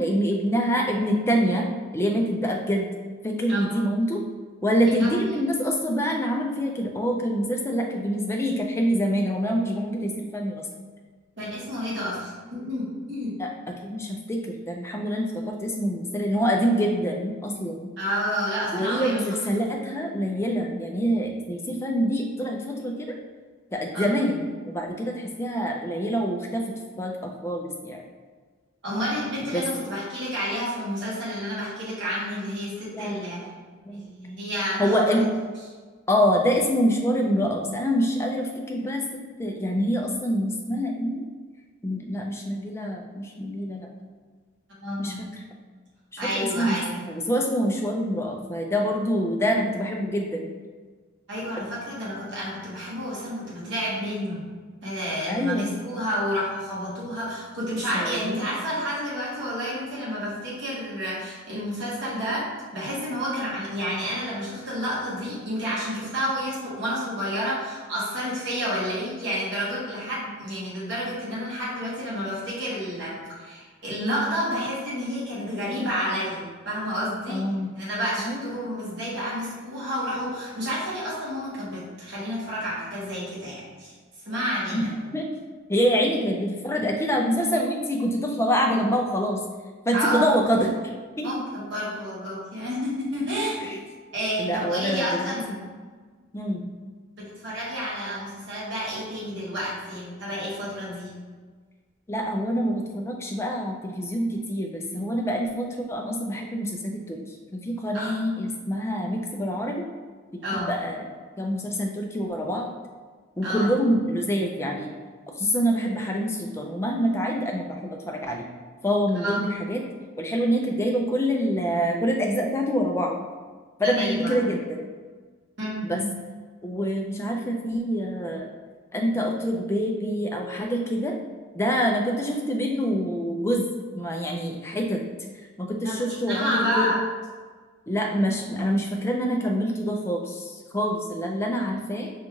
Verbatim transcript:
لإن ابنها ابن التانية اللي هي ماتت بقى بجد فاكر إن دي آه. مامته، والّا تنتقم من الناس أصلًا بقى اللي عملوا فيها كده؟ آه، كان المسلسل لأ، كان بالنسبة لي كان حلو زمان، هو أنا ما كنتش باحب تيسير فهمي أصلًا. كان اسمه إيه ده أصلًا؟ لأ، أكيد مش هافتكر، ده أنا الحمد لله إني افتكرت اسم الممثلة لإن هو قديم جدًا أصلًا، آه، لأ أصل أنا هاقول وهي لِك مسلسلاتها قليلة، يعني هي تيسير فهمي دي طلعت فترة كده كانت آه. زمان، وبعد كده تحسيها قليلة واختفت فجأة خالص يعني. أُمّال البنت اللي أنا بس كنت باحكي لِك عليها في المسلسل اللي أنا باحكي لِك عنه، اللي هي الست ال اللي هي هو ال آه، ده اسمه مشوار امرأة، بس أنا مش قادرة أفتكر بقى الست يعني هي أصلًا اسمها إيه؟ ن لأ مش نبيلة مش نبيلة لأ. مش آه. فاكرة، مش فاكرة اسم أيوه، أيوه. الممثلة، بس هو اسمه مشوار امرأة، فده برضه ده أنا كنت باحبه جدًا. أيوه أنا فاكرة ده أنا كنت أنا كنت باحبه بس أنا كنت باترعب منه، آآ أمّا أيوه. مسكوها وراحوا خبطوها، كنت مش ع يعني أنتِ صوّروها. عارفة لحد دلوقتي والله بُصّي لمّا بافتكر المسلسل ده، باحس إن هو كان عم يعني أنا لمّا شُفت اللقطة دي يمكن عشان شُفتها وهي ص وأنا صغيرة أثّرت فيّا والّا إيه، يعني لدرجة لحد يعني لدرجة إن أنا لحد دلوقتي لمّا بافتكر ال اللقطة باحس إن هي كانت غريبة عليّا، فاهمة قصدي؟ آه، إن أنا بقى أيوه. شُفتهم إزاي بقى مسكوها وراحوا مش عارفة ليه أصلًا ماما كانت بتخلّيني أتفرّج على حاجات زي كده يعني، بس ما علينا. هي يا عيني كانت بتتفرج أكيد على المسلسل وأنتِ كنتِ طفلة بقى قاعدة جنبها وخلاص، فأنتِ قضاء آه، وقدر. ممكن برضه والله آآ لأ، طب هو قولي لي أنا أصلًا دلوقتي إمم. بتتفرّجي على مسلسلات بقى إيه تاني دلوقتي، متابعة إيه الفترة دي؟ لأ، هو أنا ما باتفرّجش بقى على التلفزيون كتير، بس هو أنا بقى لي فترة أنا أصلًا باحب المسلسلات التركي، ففي قناة اسمها ميكس بالعربي بتجيب آه. بقى كام مسلسل تركي ورا بعض، آه. وكلّهم لُذاذ يعني، خصوصًا أنا باحب حريم السلطان، ومهما اتعاد أنا باحب أتفرّج عليه، فهو من ضمن آه. الحاجات والحلو إن هي كانت جايبة كل ال كل الأجزاء بتاعته ورا بعض، فأنا باحب كده أيوه. جدًا. إمم. بس، ومش عارفة في أنت أترك بابي أو حاجة كده، ده أنا كنت شُفت منه جزء ما يعني حتت، ما كنتش طب شُفته شُفتوها مع عمري كُلّه. بعض؟ لأ، مش أنا مش فاكراه إن أنا كمّلته ده خالص، خالص، ال اللي أنا عارفاه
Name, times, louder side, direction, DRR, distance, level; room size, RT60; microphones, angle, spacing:
voice 1, 0.0-2.9 3.2-4.2 4.6-10.7 13.4-13.5 13.8-17.9 18.7-23.2 23.7-28.0 29.5-29.7 32.9-33.5 33.9-34.0 34.8-35.3 36.1-41.2 41.8-43.9 45.0-45.3 46.1-46.8 47.1-50.5 55.3-55.7 57.8-58.5 77.3-77.7 78.2-78.5 84.7-85.3 85.7-89.4 89.8-90.8 91.2-91.3 93.6-93.8 94.4-95.3 95.6-95.7 96.3-96.7 102.1-109.8 110.3-111.1 111.4-112.7 113.4-114.9 115.3-118.5 118.8-119.8 120.2-123.3 123.8-124.8 125.8-126.0 126.6-128.5 128.9-131.1 131.5-133.7 133.9-135.0 135.6-136.9 137.9-142.1, equal, 15° left, 1 dB, 0.3 m, -26 dB
voice 2, 11.4-13.4 18.0-19.4 23.9-24.1 28.8-33.4 33.9-35.1 44.8-45.2 46.2-46.9 51.3-54.5 54.8-77.4 77.8-83.9 84.2-85.1 89.9-90.2 91.2-93.6 94.1-95.6 97.2-101.1 107.9-108.1 110.4-110.7 113.4-113.7 119.1-119.4 123.8-124.4 125.6-126.1 135.8-135.9 136.2-137.0, equal, 60° right, -7 dB, 1.3 m, -30 dB
5.2 x 2.4 x 3.0 m, 1.5 s
head